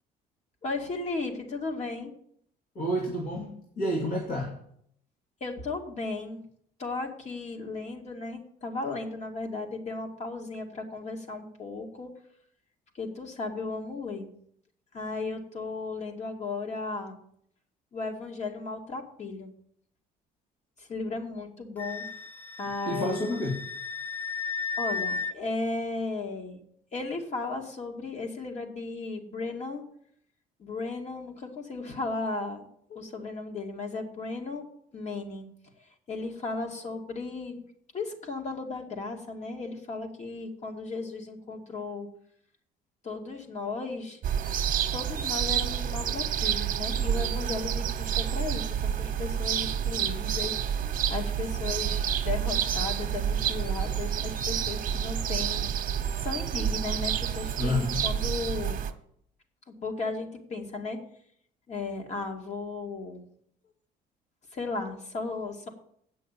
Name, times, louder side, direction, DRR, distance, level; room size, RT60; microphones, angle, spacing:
voice 1, 0.6-2.1 5.4-6.4 6.8-12.1 12.9-14.3 14.9-17.2 17.9-19.5 20.8-22.1 22.6-23.3 24.8-26.6 26.9-29.8 30.6-32.6 32.9-34.7 34.9-35.5 36.1-37.7 37.9-42.1 43.0-44.2 44.9-50.6 51.1-55.7 56.2-58.8 59.7-61.0 61.7-63.2 64.5-65.7, left 3 dB, 40° left, 2 dB, 2.3 m, -35 dB
voice 2, 2.7-4.6 22.8-23.6 57.6-58.0, left 1 dB, 60° left, -2 dB, 2.4 m, -29 dB
Wind instrument woodwind instrument, 21.8-25.3, left 5 dB, 10° left, 0.9 m, -34 dB
sound 1, 44.2-58.9, right 9 dB, 55° right, 1.1 m, -29 dB
8.8 x 6.3 x 8.5 m, 0.67 s
cardioid pair, 110°, 17 cm